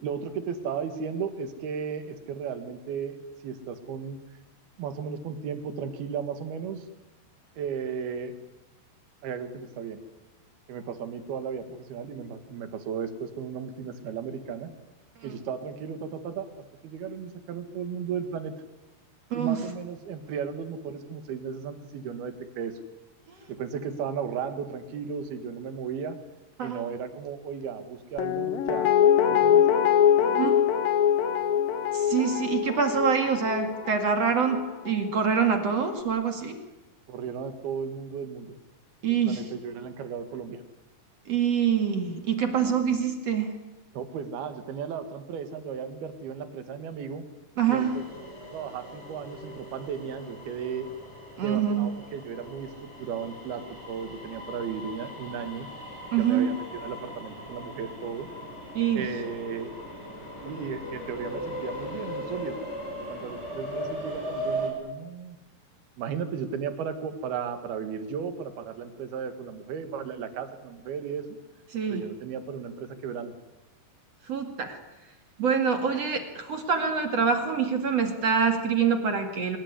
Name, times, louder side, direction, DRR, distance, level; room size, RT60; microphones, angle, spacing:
voice 1, 0.0-3.2 3.4-4.2 4.8-6.9 7.6-8.3 9.2-10.0 10.7-14.7 15.2-18.6 19.3-22.8 23.5-26.2 26.6-28.9 29.3-29.6 37.1-38.6 39.2-40.6 43.9-47.3 47.7-48.0 48.5-50.9 51.4-52.7 53.0-55.7 56.2-58.3 58.9-59.7 60.4-62.6 63.1-65.4 66.0-71.4 71.9-73.3, right 6 dB, 70° right, 9 dB, 3.7 m, -35 dB
Guitar, 28.2-35.2 35.5-35.6, left 9 dB, 65° left, 3.1 m, -24 dB
voice 2, 30.2-30.6 31.9-36.6 39.0-39.4 41.3-43.5 47.6-48.0 51.4-51.9 56.1-56.5 58.7-59.1 71.7-72.0 74.3-74.8 75.4-79.6, right 6 dB, 45° right, 6 dB, 2.7 m, -25 dB
Train taking off, 47.7-64.7, equal, 15° left, 7.4 m, -39 dB
24.5 x 21.0 x 9.9 m, 1.0 s
omnidirectional pair, 4.8 m